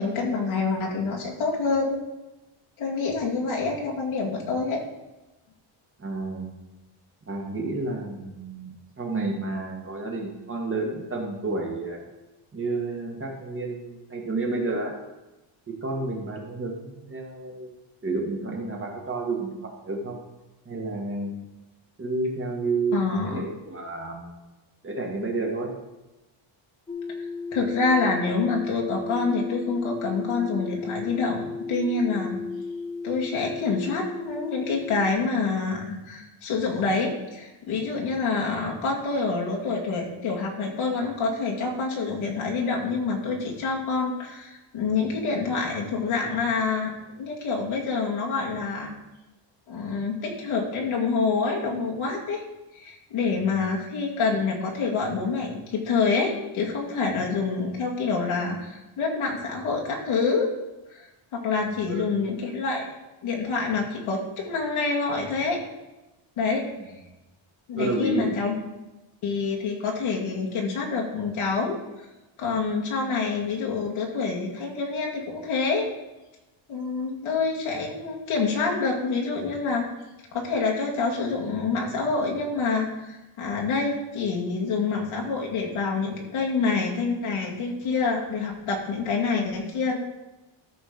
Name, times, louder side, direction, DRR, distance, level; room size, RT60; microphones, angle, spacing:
voice 1, 0.0-2.0 2.8-4.8 22.9-23.4 27.5-32.4 33.0-46.9 47.2-48.9 49.7-52.4 52.7-60.5 60.9-61.1 61.3-62.8 63.2-65.6 66.4-66.6 67.7-68.5 69.2-72.1 72.4-75.8 76.7-79.9 80.3-90.0, left 4 dB, 75° left, -2 dB, 2.3 m, -27 dB
voice 2, 6.0-6.5 7.3-12.0 12.5-14.9 15.7-17.7 18.0-20.2 20.6-21.4 22.0-24.3 24.8-25.7 53.3-53.5 61.6-62.1 66.8-66.9 67.8-68.4, right 3 dB, 25° right, -1 dB, 1.7 m, -30 dB
sound 1, 26.9-35.1, left 4 dB, 15° left, 0.6 m, -35 dB
13.5 x 5.2 x 3.9 m, 1.0 s
cardioid pair, 150°, 49 cm